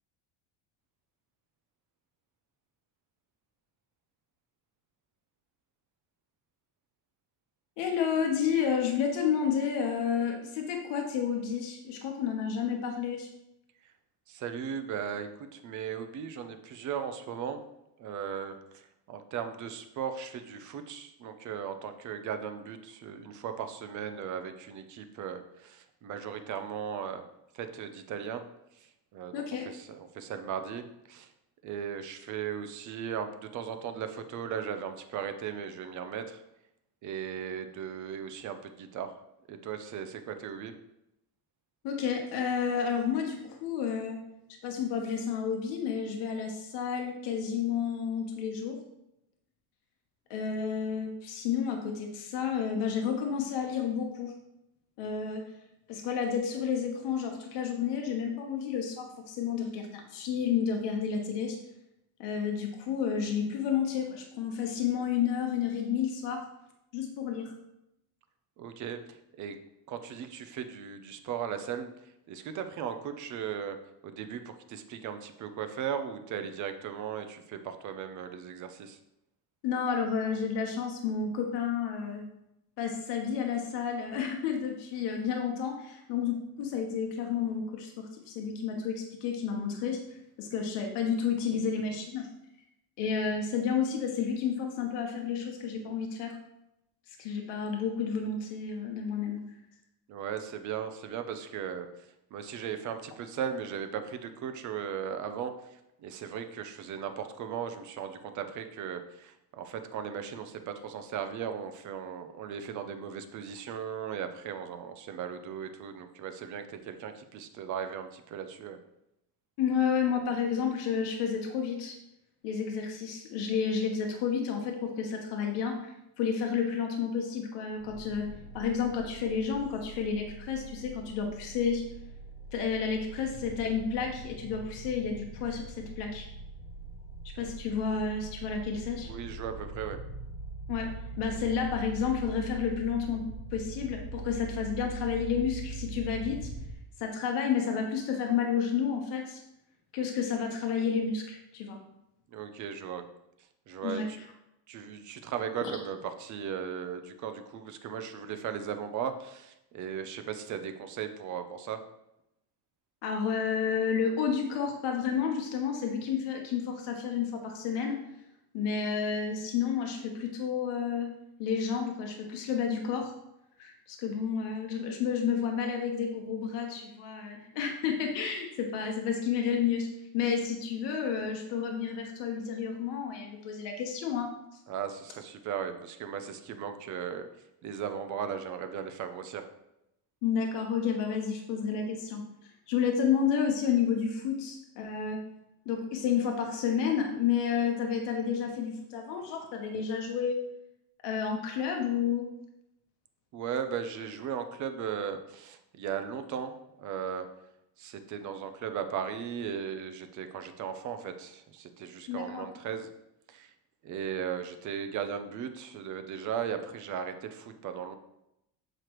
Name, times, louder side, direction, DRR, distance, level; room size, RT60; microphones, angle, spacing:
voice 1, 7.8-13.3 29.3-29.7 41.8-44.2 44.6-48.8 50.3-54.3 55.0-55.4 55.9-61.6 62.2-66.4 66.9-67.5 79.6-82.2 82.8-90.0 90.4-92.3 93.0-96.4 97.1-99.4 119.6-122.0 122.4-128.3 128.5-131.8 132.5-136.3 137.3-139.1 140.7-140.9 141.2-143.2 143.5-146.5 147.0-149.4 149.9-151.8 153.8-154.1 163.0-168.0 168.5-171.1 171.4-173.1 173.6-179.9 180.1-184.3 190.2-192.2 192.7-195.2 195.7-200.4 201.0-202.3 212.1-212.5, left 7 dB, 70° left, 3 dB, 1.0 m, -31 dB
voice 2, 14.3-17.6 18.0-27.2 27.5-28.4 29.1-31.3 31.6-36.4 37.0-39.1 39.5-40.7 68.6-69.6 69.9-73.8 74.0-79.0 100.1-101.9 102.3-118.8 139.1-140.0 152.3-153.1 153.7-154.2 154.7-161.8 184.7-187.3 187.6-189.5 203.3-207.3 207.8-212.9 213.3-213.5 213.8-218.0, right 8 dB, 45° right, 9 dB, 0.5 m, -37 dB
sound 1, 127.8-146.7, right 3 dB, 25° left, 0.6 m, -42 dB
7.4 x 4.9 x 3.0 m, 0.85 s
cardioid pair, 170°, 44 cm